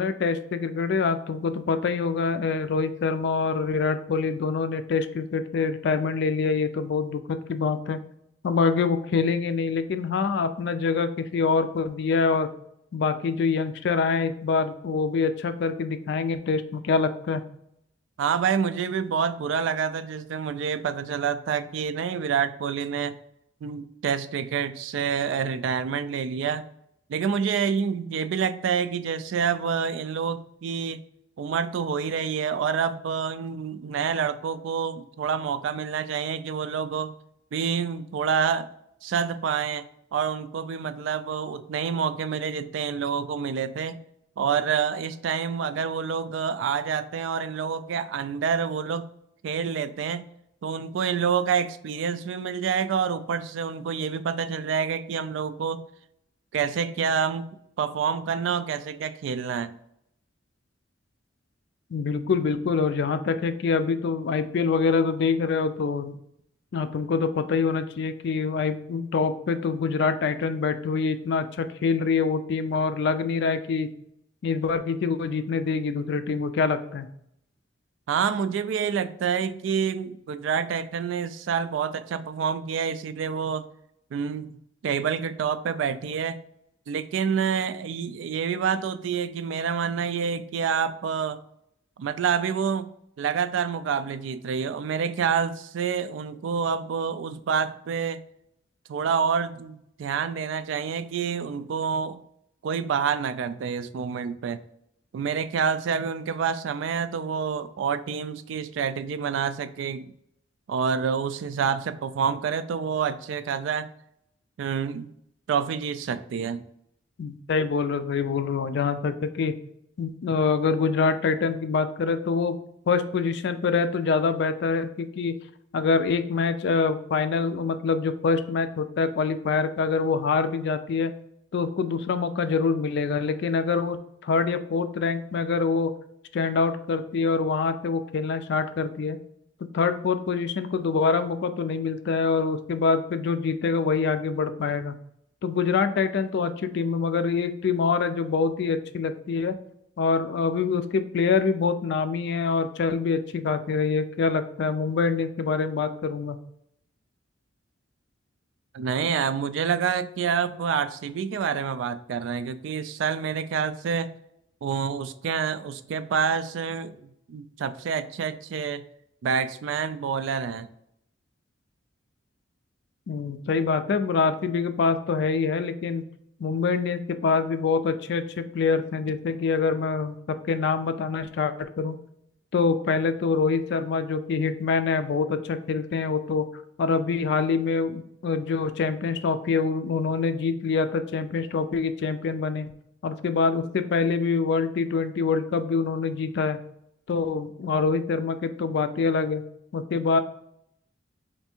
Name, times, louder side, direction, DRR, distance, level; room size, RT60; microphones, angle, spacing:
voice 1, 0.0-8.0 8.4-12.5 12.9-17.4 61.9-66.2 66.7-73.9 74.4-77.1 117.2-119.6 120.0-122.6 122.9-125.4 125.7-131.1 131.5-135.9 136.3-139.2 139.7-145.0 145.4-149.6 150.0-156.4 173.1-176.0 176.4-182.0 182.5-186.5 186.8-192.7 193.0-196.6 197.1-199.4 199.7-200.2, left 5 dB, 65° left, 10 dB, 0.4 m, -25 dB
voice 2, 18.2-23.1 23.6-26.6 27.1-31.0 31.4-37.1 37.5-38.7 39.0-39.9 40.1-44.0 44.4-49.1 49.4-50.2 50.6-55.8 56.5-57.5 57.8-59.8 78.1-83.7 84.1-84.5 84.8-86.4 86.9-91.4 92.0-92.9 93.2-98.2 98.9-102.2 102.6-104.6 105.1-110.1 110.7-113.9 114.6-115.1 115.5-116.6 158.7-164.1 164.6-168.8 169.2-170.7, right 6 dB, 85° right, 12 dB, 0.3 m, -27 dB
3.4 x 2.6 x 4.2 m, 0.74 s
head